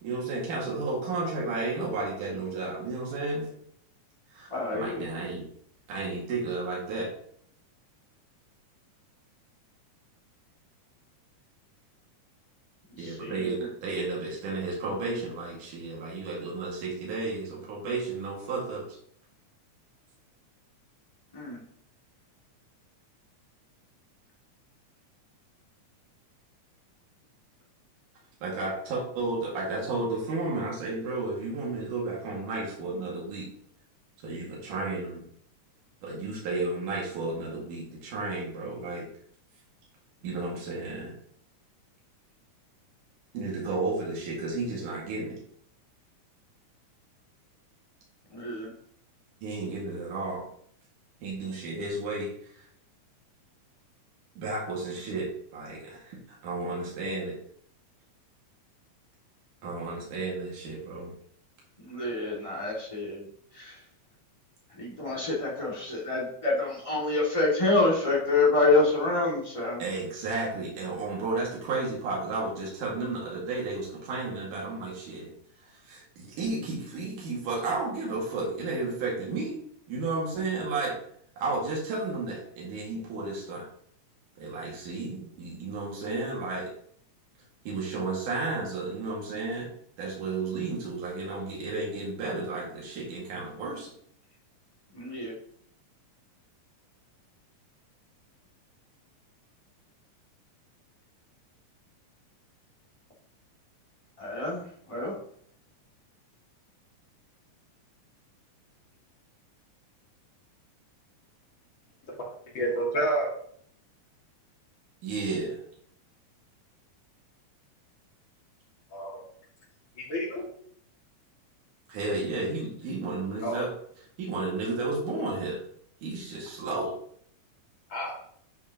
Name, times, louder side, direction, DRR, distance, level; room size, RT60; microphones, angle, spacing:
voice 1, 0.0-3.5 4.3-5.5 5.9-7.1 13.0-18.9 28.4-33.5 34.2-35.2 36.0-39.1 40.2-41.1 43.3-45.4 49.4-50.4 51.2-52.3 52.6-52.7 54.4-56.2 56.4-57.4 59.6-61.1 69.8-75.3 75.7-79.6 79.9-81.0 81.4-83.7 84.4-86.7 87.7-89.7 90.0-93.9 115.0-115.6 121.9-123.7 124.2-125.6 126.0-126.9, right 3 dB, 80° right, -4 dB, 3.4 m, -32 dB
voice 2, 4.5-5.1 13.0-13.7 21.3-21.6 48.3-48.7 61.8-63.2 63.5-63.8 64.8-69.8 94.9-95.3 104.2-105.2, left 3 dB, 15° left, -4 dB, 1.5 m, -27 dB
voice 3, 112.5-113.3 118.9-119.2 120.0-120.4 123.4-123.6 127.9-128.1, right 1 dB, 45° left, -3 dB, 2.4 m, -29 dB
11.5 x 5.5 x 2.8 m, 0.64 s
omnidirectional pair, 3.5 m